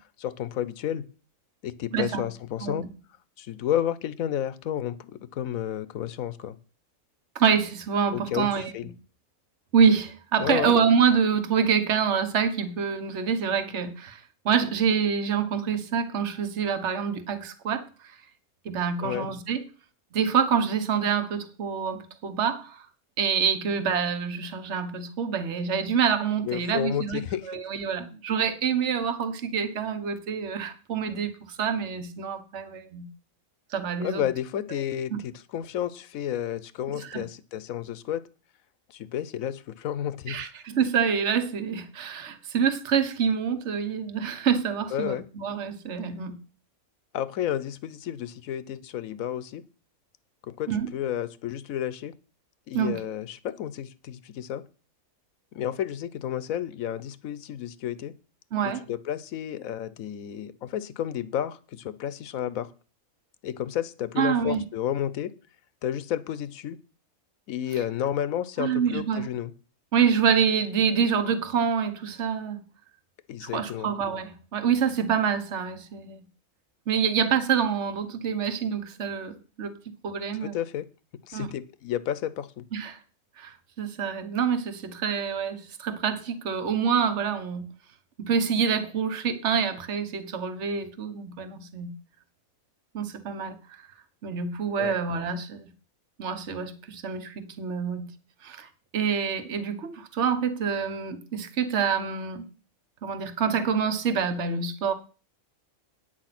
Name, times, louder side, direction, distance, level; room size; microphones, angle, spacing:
voice 1, 0.2-1.0 1.6-2.8 3.4-6.6 8.1-8.9 10.4-10.7 19.0-19.3 26.4-27.5 34.0-38.3 38.9-40.5 44.9-45.2 47.1-49.6 50.5-52.1 52.7-54.6 55.5-58.1 58.6-62.7 63.4-65.3 65.8-66.8 67.5-69.5 73.3-73.9 80.4-80.8 81.3-82.6 94.8-94.9, left 10 dB, 75° left, 1.2 m, -31 dB
voice 2, 7.3-8.9 9.7-18.2 18.6-19.6 20.1-22.9 23.2-27.2 27.5-33.1 33.7-34.3 35.1-35.2 36.9-37.2 40.3-46.4 50.7-50.9 52.7-53.0 58.5-58.8 64.2-64.6 68.6-69.3 69.9-72.6 73.4-76.3 76.9-79.8 80.0-80.5 81.3-81.5 82.7-83.0 83.4-87.7 88.2-91.9 92.9-93.6 94.2-95.7 96.2-98.1 98.4-102.5 103.0-104.9, right 7 dB, 55° right, 1.4 m, -26 dB
9.3 x 8.9 x 5.9 m
omnidirectional pair, 1.5 m